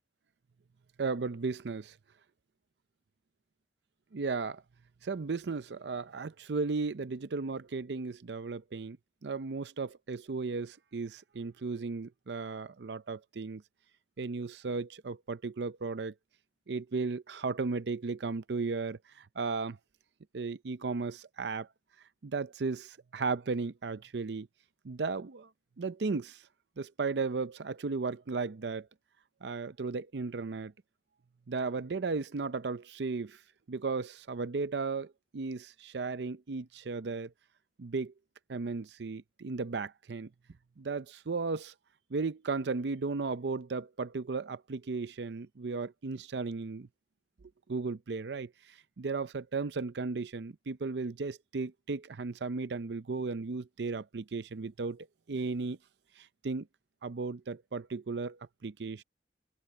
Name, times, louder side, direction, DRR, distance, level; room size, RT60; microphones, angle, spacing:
voice 1, 1.0-1.9 4.1-4.6 5.0-9.0 9.2-13.6 14.2-16.1 16.7-19.0 19.4-19.8 20.3-21.7 22.2-24.5 24.8-25.5 25.8-26.4 26.8-28.9 29.4-30.7 31.5-33.4 33.7-35.1 35.3-37.3 37.8-38.1 38.5-40.3 40.8-41.7 42.1-46.9 47.7-48.5 49.0-55.8 56.4-56.6 57.0-59.0, right 4 dB, 70° right, 0.6 m, -35 dB
open air
head